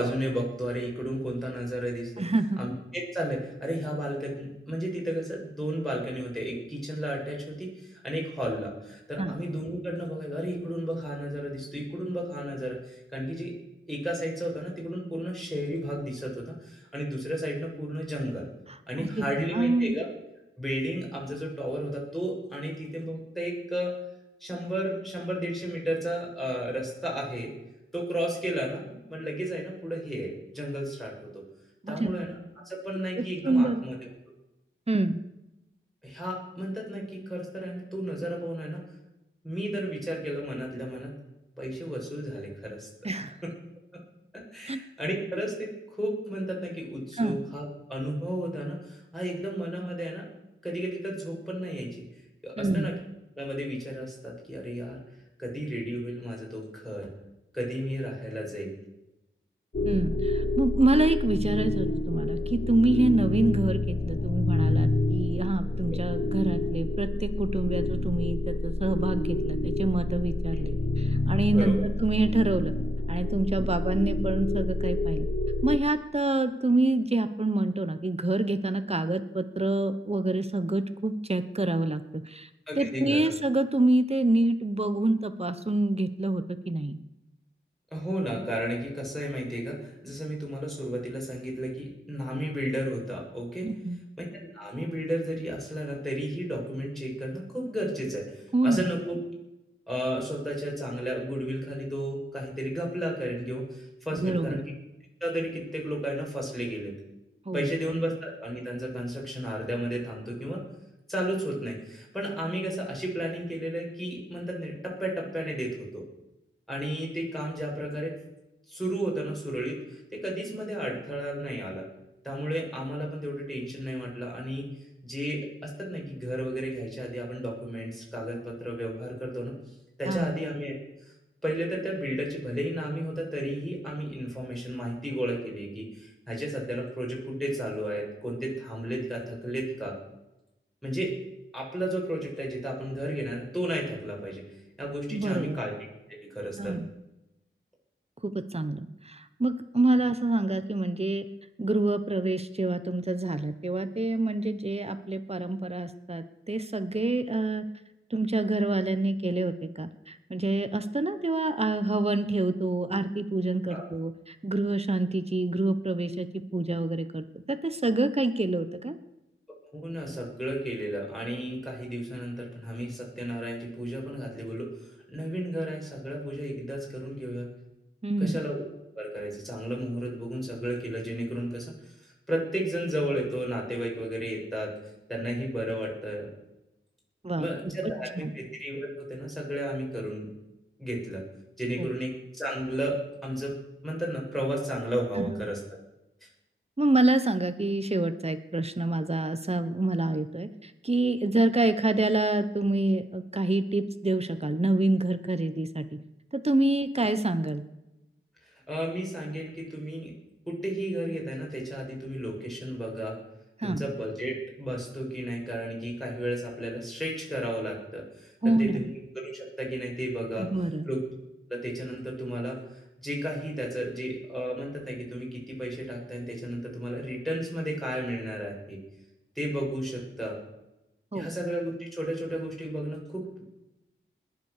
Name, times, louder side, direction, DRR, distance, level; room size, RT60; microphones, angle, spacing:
voice 1, 0.0-2.2 2.6-13.5 13.9-18.5 18.9-20.1 20.6-23.9 24.4-27.5 27.9-31.4 31.9-32.4 32.6-34.0 36.0-38.8 39.4-41.1 41.6-42.9 44.3-50.2 50.6-52.0 52.4-52.9 53.4-55.0 55.4-57.1 57.5-58.7 71.5-71.8 82.7-83.2 87.9-93.7 94.2-99.2 99.9-104.7 105.2-106.9 107.5-110.6 111.1-116.0 116.7-118.1 118.7-121.8 122.2-124.7 125.0-129.5 130.0-130.7 131.4-139.9 140.8-141.1 141.5-144.4 144.8-145.7 146.3-146.7 163.7-163.8 169.7-174.7 175.1-177.5 178.2-178.7 178.9-184.7 185.1-186.3 187.4-190.3 190.8-191.2 191.6-193.5 193.8-195.6 208.7-210.1 210.5-213.2 213.6-220.5 220.8-221.0 221.5-228.8 229.3-230.4 231.1-233.4, equal, ahead, -3 dB, 6.8 m, -33 dB
voice 2, 2.2-2.6 9.2-9.3 18.7-19.3 19.5-20.0 31.8-32.1 33.2-33.8 34.9-35.2 43.0-43.4 44.7-44.8 47.2-47.4 52.6-52.9 59.8-72.7 73.1-75.3 75.6-82.5 82.7-87.0 93.6-94.0 98.5-98.9 104.1-104.6 107.5-108.0 130.1-130.3 145.1-145.6 146.6-146.9 148.2-151.2 151.6-157.6 158.1-166.3 166.5-169.0 178.0-178.4 187.2-187.5 188.2-188.3 191.8-191.9 195.1-195.3 196.8-206.0 206.3-207.6 213.6-213.9 218.4-218.9 220.4-220.9 231.1-231.3, right 2 dB, 30° right, 11 dB, 1.0 m, -27 dB
sound 1, 59.7-75.8, left 2 dB, 60° left, 1.1 m, -28 dB
20.5 x 8.3 x 6.7 m, 0.93 s
wide cardioid pair, 50°, 21 cm